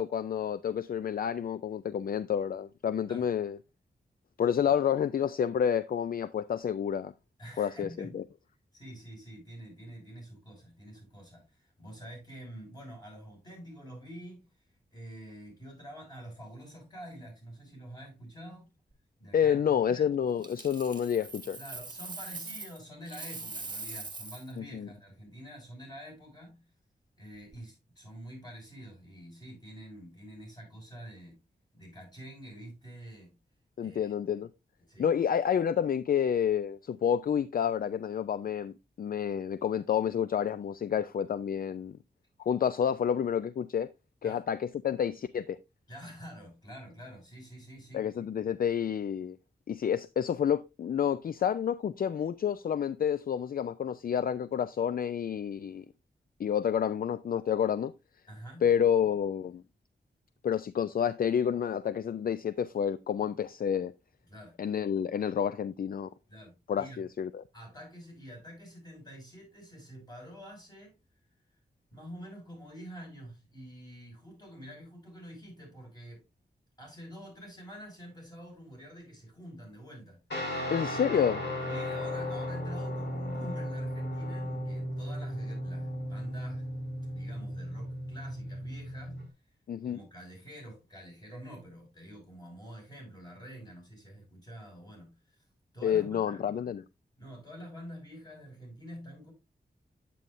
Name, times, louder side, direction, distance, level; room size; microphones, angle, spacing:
voice 1, 0.0-3.6 4.4-7.1 7.6-8.2 19.3-21.6 24.6-24.9 33.8-34.5 35.0-42.0 42.4-43.9 44.2-45.6 47.9-49.4 49.7-55.8 56.4-57.9 58.6-59.6 60.4-63.9 64.6-66.1 66.7-67.4 80.7-81.4 89.7-90.0 95.8-96.8, left 8 dB, 55° left, 0.4 m, -29 dB
voice 2, 7.4-8.2 8.7-14.5 14.9-18.7 19.2-20.1 21.6-26.6 27.2-31.4 31.7-33.3 33.8-34.1 34.9-35.1 44.2-44.4 45.9-48.1 58.3-58.7 64.3-64.5 66.3-67.0 67.5-71.0 71.9-76.3 76.8-80.2 80.5-81.1 81.7-86.6 87.1-89.3 89.8-95.4 95.7-96.5 97.2-99.3, equal, 25° left, 6.1 m, -47 dB
Coin (dropping), 20.4-22.8 23.1-24.5 27.3-27.6, right 3 dB, 25° right, 1.4 m, -42 dB
Guitar, 80.3-89.2, equal, 85° left, 5.3 m, -35 dB
9.1 x 8.4 x 2.6 m
wide cardioid pair, 110°, 17 cm